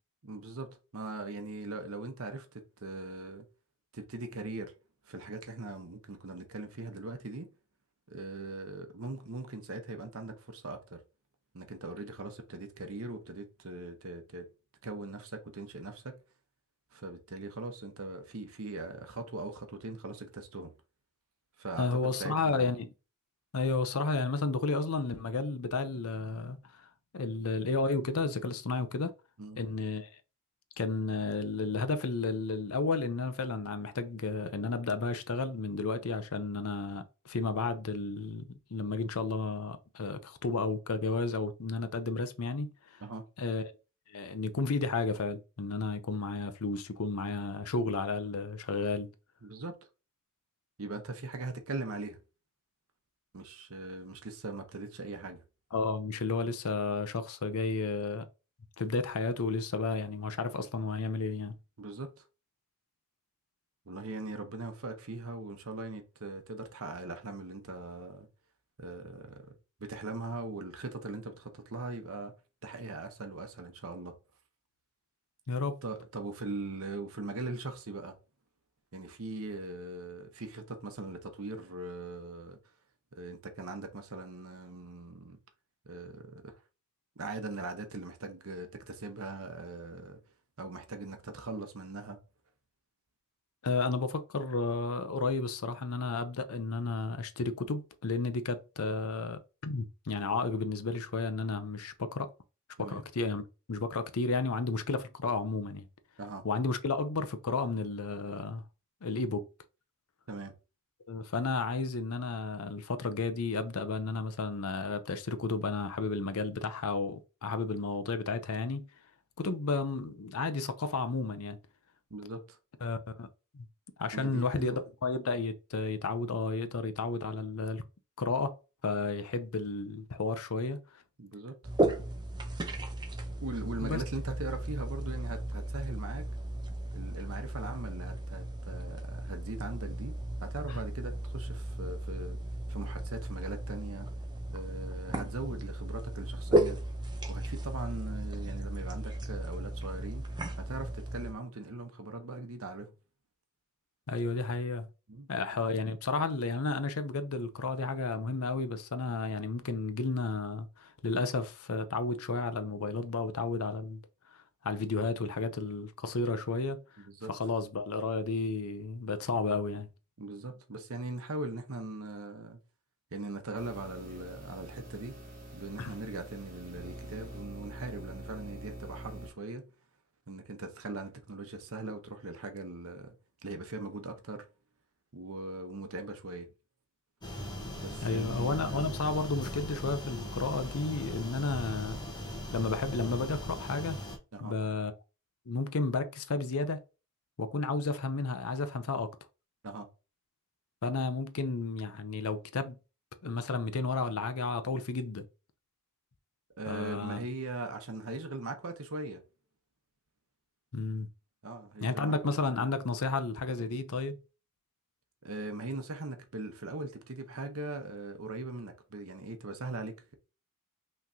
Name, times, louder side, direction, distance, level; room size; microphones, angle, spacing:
voice 1, 0.2-3.5 3.9-4.7 5.0-7.5 8.1-11.0 11.5-14.5 14.8-16.2 16.9-20.7 21.6-22.7 29.4-29.6 43.0-43.2 49.4-49.8 50.8-52.2 53.3-55.4 61.8-62.2 63.9-68.3 68.8-72.3 72.6-74.2 75.8-78.1 78.9-82.6 83.1-85.4 85.8-86.5 87.2-90.2 90.6-92.2 102.8-103.0 106.2-106.4 110.3-110.5 122.1-122.6 124.1-124.8 131.2-131.5 133.4-136.3 136.9-140.1 140.4-142.4 142.7-144.1 144.5-146.8 147.3-150.3 150.6-152.9 155.1-155.3 167.0-167.3 170.2-172.6 173.1-175.1 175.5-179.7 180.3-183.1 183.4-184.5 185.1-186.5 187.8-189.0 194.3-194.5 199.6-199.9 206.6-209.2 211.4-212.3 215.2-220.1, right 2 dB, 65° right, 1.0 m, -40 dB
voice 2, 21.8-22.9 23.5-26.6 27.1-29.1 29.6-30.1 30.8-43.0 43.4-43.7 44.1-49.1 55.7-58.3 58.8-61.6 75.5-75.8 93.6-102.3 102.8-103.4 103.7-105.9 106.4-108.6 109.0-109.5 111.1-118.9 119.4-121.6 122.8-123.3 123.5-123.7 124.0-127.8 128.2-128.5 128.8-130.8 131.8-131.9 133.8-134.0 154.1-154.9 155.3-164.0 164.6-166.8 167.3-169.9 175.8-175.9 188.0-192.0 192.5-194.0 194.4-194.9 195.5-196.8 197.4-199.1 200.8-202.8 203.2-205.2 206.7-207.2 210.7-211.1 211.8-214.2, left 3 dB, 70° left, 0.6 m, -32 dB
sound 1, 131.6-151.3, right 1 dB, 20° right, 0.6 m, -35 dB
sound 2, 173.5-179.3, right 1 dB, 35° right, 1.5 m, -45 dB
sound 3, 187.2-194.2, equal, 20° left, 1.0 m, -39 dB
5.9 x 3.2 x 2.7 m
head